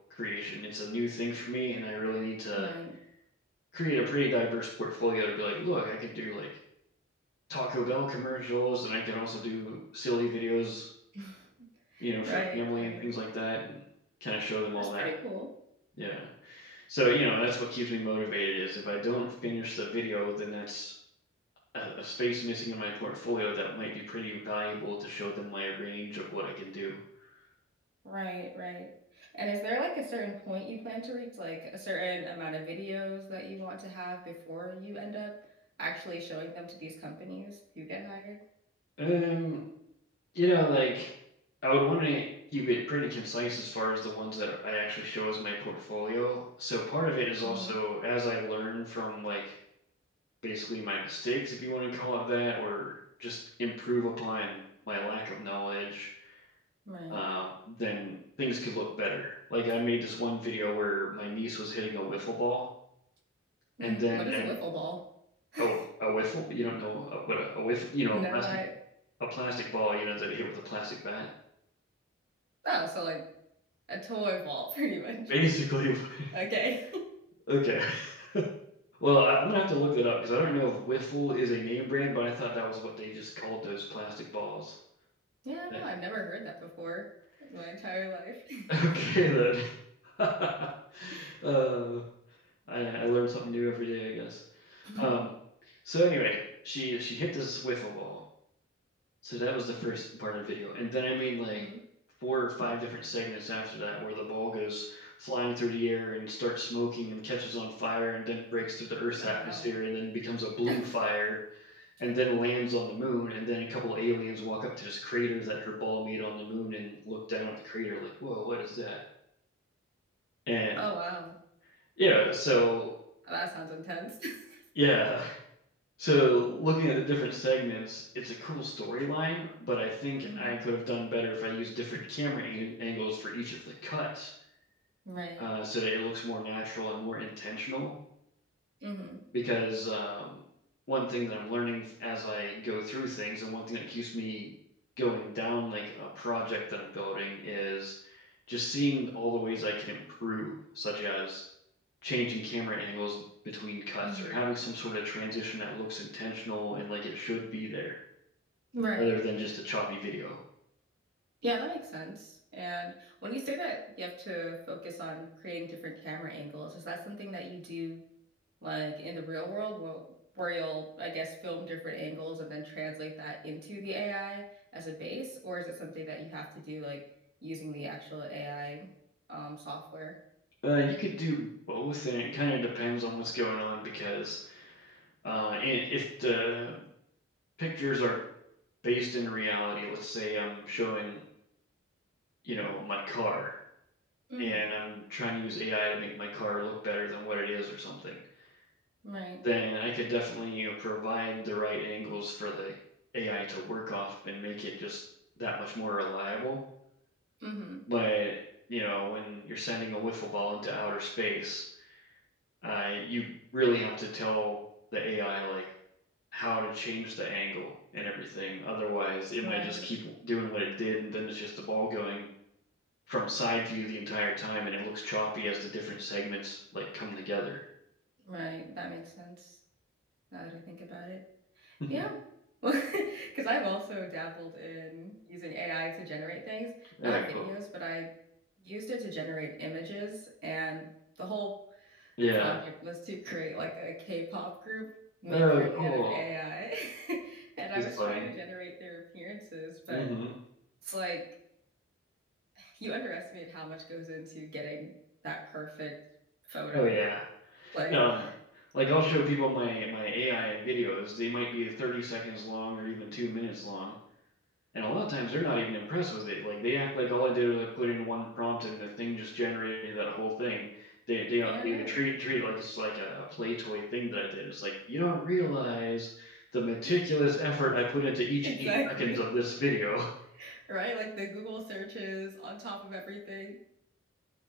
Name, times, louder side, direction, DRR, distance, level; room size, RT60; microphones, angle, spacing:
voice 1, 0.1-2.7 3.7-6.5 7.5-10.9 12.0-13.8 14.2-15.1 16.0-20.9 21.7-27.3 39.0-39.6 40.3-41.1 41.6-49.6 50.4-56.4 57.1-62.7 63.8-64.5 65.6-68.4 69.3-71.2 75.3-76.3 77.5-78.4 79.0-84.7 85.7-85.8 87.5-87.7 88.7-89.7 90.0-92.0 92.7-95.3 95.6-96.4 96.6-98.2 99.2-101.6 102.2-119.0 120.5-120.8 122.0-122.9 124.8-125.4 126.0-134.3 135.4-137.9 139.3-140.4 140.9-144.5 145.0-151.4 152.0-153.2 153.5-157.9 159.0-160.4 180.6-186.8 187.6-188.2 188.8-191.2 192.4-193.5 194.4-198.2 199.4-202.7 203.1-205.0 205.4-206.6 207.9-208.4 208.7-212.0 212.6-214.6 214.9-215.6 216.3-222.3 223.1-227.6 237.0-237.4 242.2-242.5 245.3-246.2 247.7-248.2 249.9-250.3 256.7-257.2 257.5-258.2 258.5-263.9 264.7-278.7 279.0-280.1, equal, 55° left, -5 dB, 1.2 m, -32 dB
voice 2, 2.5-2.9 11.1-11.7 11.9-13.1 14.8-15.5 28.0-35.3 35.8-38.4 47.4-47.8 56.9-57.2 63.8-65.0 65.5-65.8 68.1-68.7 72.6-73.2 73.9-75.3 76.3-77.0 85.4-87.1 87.4-88.7 91.1-91.4 94.8-95.1 101.5-101.8 109.1-109.7 110.6-110.9 120.8-121.4 123.3-124.6 130.2-130.6 135.1-135.4 138.8-139.2 154.0-154.4 158.7-159.1 161.4-168.0 168.6-170.0 170.3-174.5 174.7-177.0 177.4-178.9 179.3-180.1 194.3-194.6 199.0-199.4 207.4-207.8 219.4-219.9 228.3-229.6 230.3-231.2 231.6-232.2 232.6-238.1 238.6-240.9 241.2-244.9 245.2-250.1 250.8-251.2 252.6-254.9 255.2-256.0 256.5-257.0 257.7-258.0 271.4-272.0 276.8-276.9 278.4-279.2 280.4-283.6, right 1 dB, 55° right, -4 dB, 2.0 m, -37 dB
12.0 x 4.6 x 2.8 m, 0.73 s
head